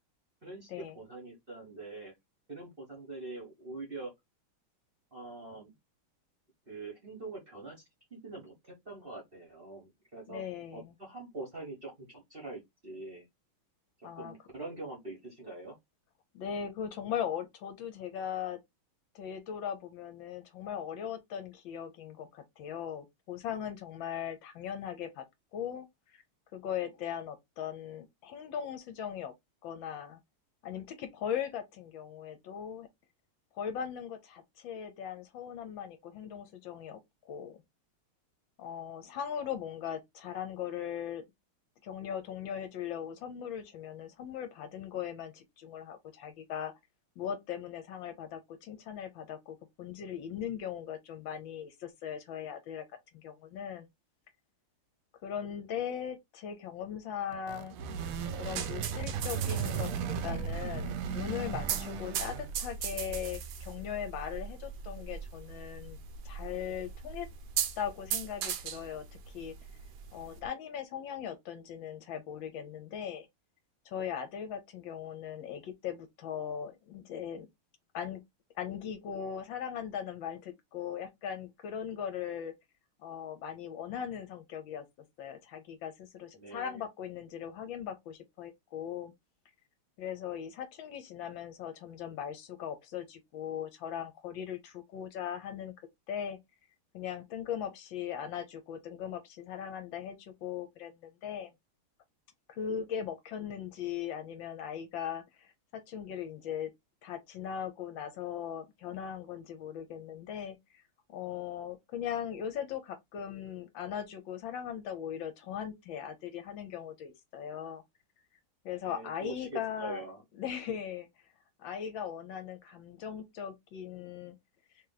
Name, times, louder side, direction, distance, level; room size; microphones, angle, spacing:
voice 1, 0.4-2.1 2.5-4.1 5.1-5.7 6.7-7.8 8.1-10.4 10.7-13.2 14.0-15.8 86.3-86.8 118.8-120.2, right 2 dB, 40° right, 0.9 m, -44 dB
voice 2, 10.3-10.9 14.0-14.3 16.3-18.6 19.1-25.2 25.5-25.9 26.1-26.2 26.5-29.3 29.6-30.2 30.6-32.9 33.5-37.0 37.3-37.6 38.6-41.2 41.8-46.7 47.2-52.9 53.1-53.9 55.2-57.8 58.4-66.0 66.2-67.3 67.8-69.5 70.1-73.3 73.8-77.5 77.9-78.2 78.6-82.5 83.0-84.8 85.2-89.1 90.0-95.7 96.1-96.4 96.9-101.5 102.5-106.7 107.0-110.8 111.1-117.8 118.6-120.0 120.3-121.1 121.6-124.4, left 9 dB, 70° left, 1.4 m, -39 dB
sound 1, 57.3-62.6, right 7 dB, 85° right, 1.5 m, -36 dB
sound 2, 58.0-70.5, right 7 dB, 70° right, 1.1 m, -39 dB
3.2 x 2.9 x 3.8 m
omnidirectional pair, 2.3 m